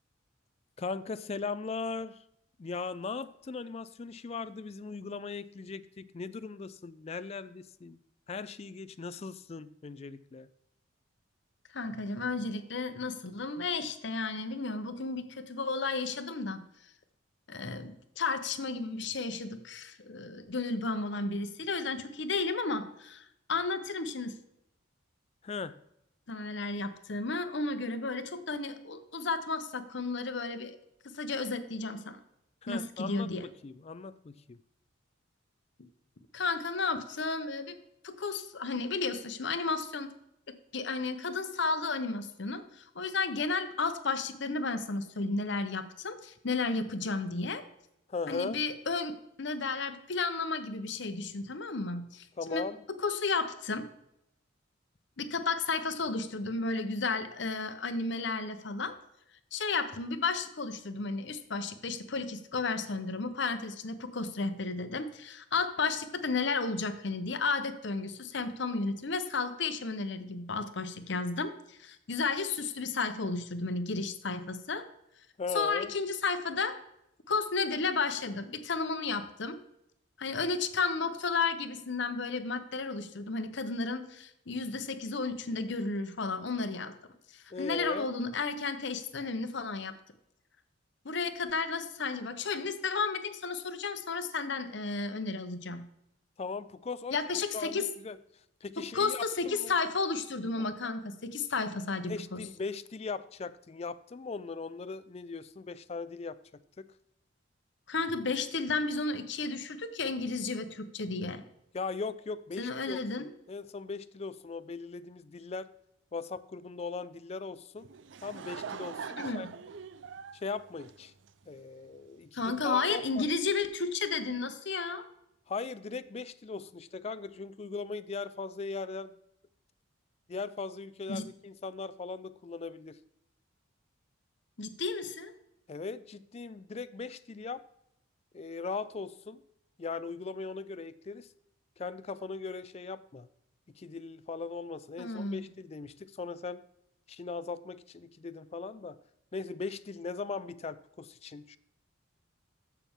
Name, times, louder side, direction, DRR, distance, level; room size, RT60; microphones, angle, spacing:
voice 1, 0.8-2.2 2.6-8.0 8.3-10.5 25.4-25.8 32.6-34.6 48.1-48.6 52.4-52.9 75.4-75.9 87.5-88.1 96.4-97.2 97.5-98.2 98.6-99.7 100.6-100.7 102.1-106.4 106.8-106.9 111.7-115.7 116.1-117.9 118.2-119.5 120.3-121.1 121.5-123.2 125.5-129.2 130.3-133.0 135.7-137.6 138.3-139.4 139.8-141.3 141.8-143.3 143.8-146.6 147.1-149.0 149.3-151.6, left 4 dB, 30° left, 15 dB, 0.3 m, -39 dB
voice 2, 11.7-16.6 17.5-23.2 23.5-24.3 26.3-30.8 31.1-32.2 32.7-33.4 36.3-37.7 38.0-40.1 40.7-47.6 48.3-49.1 49.4-52.7 53.0-53.8 55.2-58.9 59.5-74.8 75.5-76.8 77.3-79.6 80.2-86.9 87.3-89.9 91.0-95.8 97.1-97.9 98.9-102.4 107.9-111.4 112.6-113.3 119.2-119.5 122.3-125.0 131.1-131.2 134.6-135.3 145.0-145.4, left 4 dB, 60° left, 10 dB, 0.8 m, -33 dB
Laughter / Crowd, 117.8-121.6, right 6 dB, 65° right, 0.5 m, -42 dB
14.0 x 5.8 x 3.6 m, 0.80 s
head